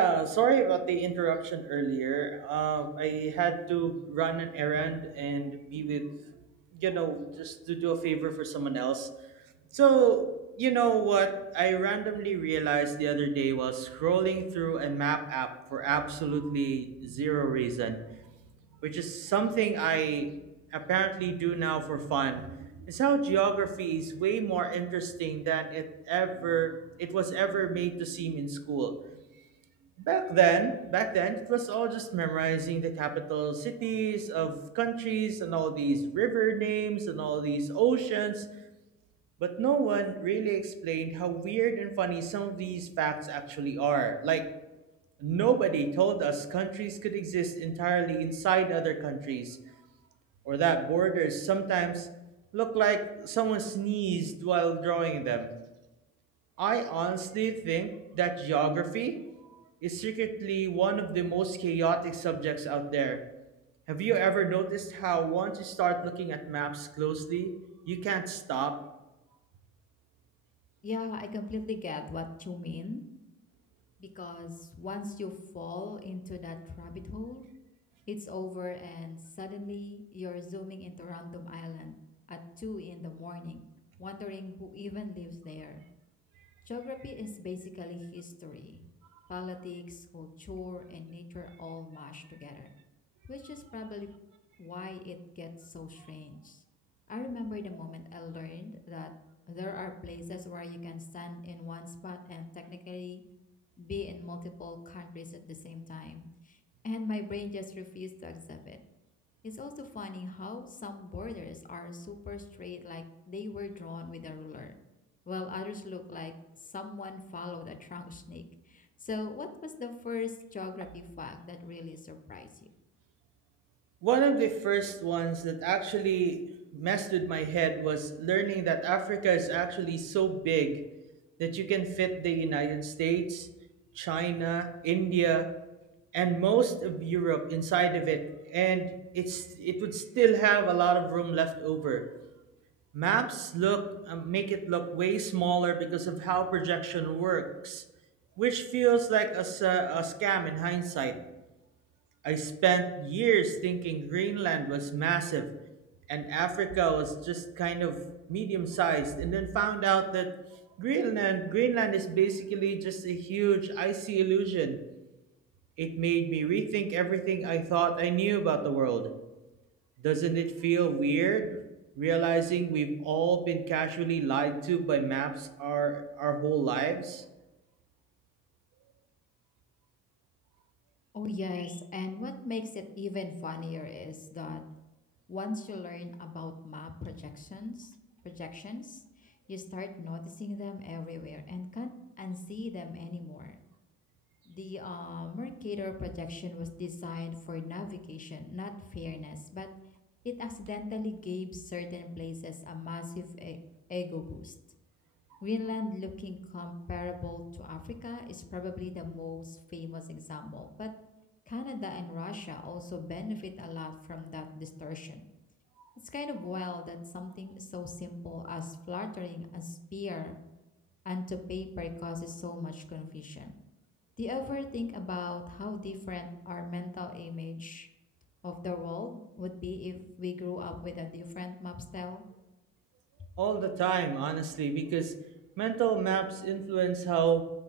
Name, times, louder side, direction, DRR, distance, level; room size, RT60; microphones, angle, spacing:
voice 1, 0.0-6.0 6.7-9.1 9.7-10.3 10.6-11.3 11.5-18.0 18.8-20.3 20.7-28.9 30.0-38.4 39.4-44.4 45.2-49.6 50.5-52.1 52.5-55.5 56.6-59.2 59.8-63.2 63.9-67.5 67.9-68.7 124.0-126.4 126.7-130.8 131.4-133.5 134.0-135.5 136.1-138.2 138.5-138.9 139.1-142.0 142.9-143.8 144.1-147.8 148.4-151.1 152.2-155.5 156.1-158.0 158.3-160.3 160.8-164.8 165.8-169.1 170.0-171.6 172.0-177.2 233.4-235.1 235.6-237.4, right 8 dB, 70° right, 9 dB, 0.5 m, -28 dB
voice 2, 70.8-73.0 74.0-77.4 78.1-82.0 82.3-83.7 84.0-85.8 86.7-88.8 89.3-92.7 93.3-94.1 94.6-96.6 97.1-99.1 99.5-103.2 103.8-106.6 106.8-108.8 109.4-114.8 115.3-116.3 116.7-118.4 118.7-122.5 181.1-184.6 185.3-187.9 188.2-191.9 192.2-193.6 194.5-199.7 200.2-203.6 203.9-204.5 205.4-210.9 211.5-215.2 216.1-220.4 221.0-223.5 224.2-227.9 228.4-232.2, left 3 dB, 25° left, 8 dB, 0.5 m, -40 dB
3.8 x 3.1 x 4.0 m, 1.0 s
hypercardioid pair, 45°, 34 cm